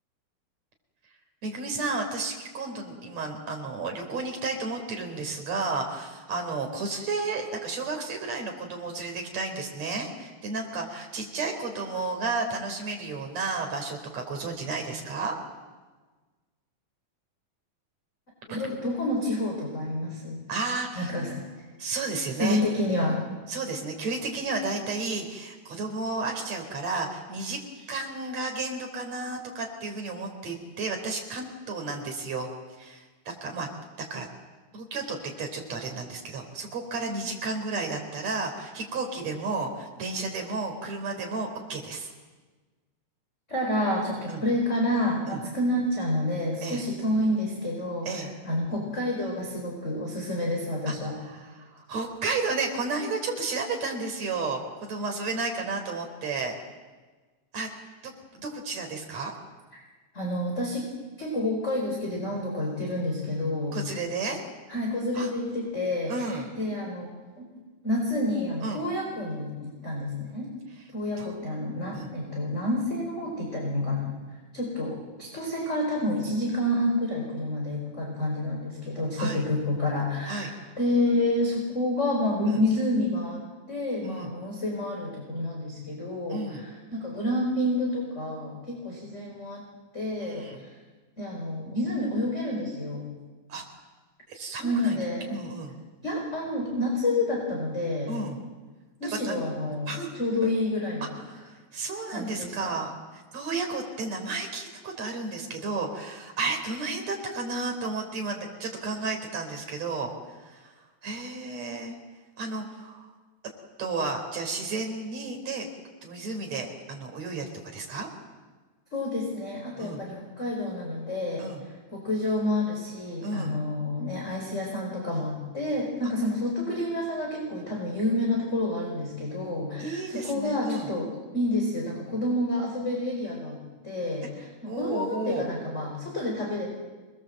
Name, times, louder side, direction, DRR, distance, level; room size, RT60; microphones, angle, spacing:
voice 1, 1.4-15.3 18.5-18.6 20.5-21.1 21.8-22.6 23.5-27.6 27.9-32.5 32.8-33.7 34.0-34.3 34.7-42.1 44.3-44.4 45.3-45.4 46.6-46.8 48.0-48.3 50.9-51.0 51.2-56.6 57.5-57.7 58.0-59.3 63.7-64.4 65.1-65.3 66.1-66.5 68.6-68.8 71.2-71.3 71.9-72.1 79.2-79.4 80.3-80.5 82.5-82.6 84.0-84.3 86.3-86.6 90.2-90.6 93.5-93.6 94.3-95.0 95.3-95.8 98.1-98.4 99.1-99.4 99.9-100.1 100.4-100.5 101.7-110.7 111.0-111.9 112.4-113.1 113.8-115.7 116.0-118.1 119.8-120.0 121.4-121.6 123.2-123.6 129.8-130.9 134.7-135.5, right 3 dB, 35° right, 2 dB, 4.6 m, -32 dB
voice 2, 18.5-20.4 20.9-21.4 22.4-23.2 43.5-51.2 59.7-59.8 60.1-60.9 61.2-63.8 64.7-67.1 67.4-67.5 67.8-70.5 70.9-74.1 74.5-83.4 83.7-89.6 89.9-90.7 91.2-93.1 94.6-95.4 96.0-98.1 99.0-101.2 102.1-102.7 118.9-121.5 121.9-136.7, left 1 dB, 15° left, -1 dB, 4.2 m, -29 dB
27.5 x 21.0 x 7.8 m, 1.3 s
omnidirectional pair, 5.6 m